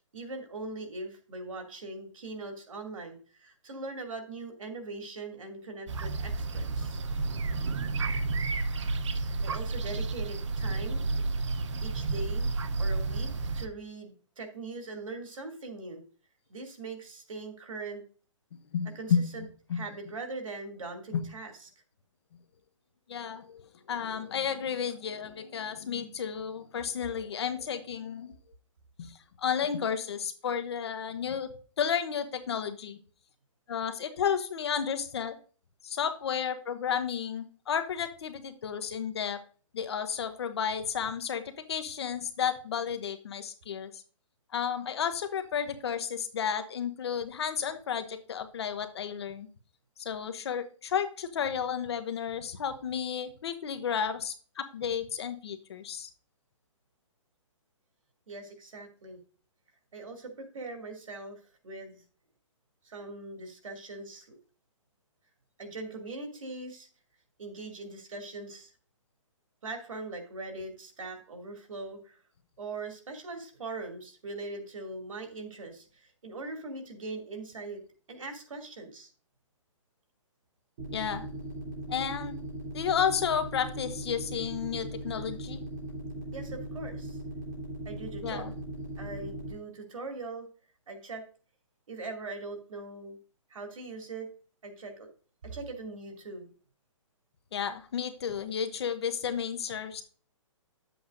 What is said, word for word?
even only if by watching keynotes online to learn about new innovation and connect with experts. I also dedicated time each day or a week to read tech news and learn something new. This makes staying current a consistent habit rather than daunting task. Yeah, um, I agree with you because me too. Personally, I'm taking online courses for the new to learn new technology because it helps me understand software programming or productivity tools in depth. They also provide some certifications that validate my skills. Um, I also prepare the courses that include hands-on project to apply what I learn. So short, short tutorial and webinars help me quickly grasp updates and features. Yes, exactly. I also prepare myself with some discussions. I join communities, engage in discussions platform like Reddit, Stack Overflow, or specialized forums related to my interests in order for me to gain insight and ask questions. Yeah. And do you also practice using new technology? Yes, of course. I do tutor- Yeah. I do tutorial. I check if ever I don't know how to use it. I check I check it on YouTube. Yeah, me too. YouTube is the main source.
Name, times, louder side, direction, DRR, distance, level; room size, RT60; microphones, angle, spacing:
voice 1, 0.1-7.0 9.4-11.0 11.8-12.5 12.8-16.0 16.5-18.0 18.9-19.4 19.7-21.5 58.3-59.2 59.9-62.0 62.8-64.3 65.6-66.9 67.4-68.7 69.6-72.2 72.6-77.8 78.1-79.1 86.3-87.2 87.8-88.5 89.0-90.5 90.9-91.2 91.9-93.2 93.5-94.3 94.6-95.1 95.4-96.5, right 3 dB, 90° right, 3 dB, 2.6 m, -41 dB
sound 1, 5.9-13.7, right 3 dB, 65° right, 0.8 m, -31 dB
voice 2, 18.7-19.2 19.7-19.8 21.1-21.3 23.1-23.6 23.9-28.3 29.0-31.5 31.8-33.0 33.7-35.4 35.8-39.4 39.7-41.4 41.7-44.0 44.5-49.5 50.0-56.1 80.9-81.3 81.9-82.4 82.7-85.6 88.2-88.5 97.5-100.0, left 7 dB, 55° left, 8 dB, 1.0 m, -32 dB
sound 2, 80.8-89.5, right 1 dB, 35° right, 3.9 m, -39 dB
10.5 x 7.9 x 2.6 m, 0.41 s
hypercardioid pair, 170°, 17 cm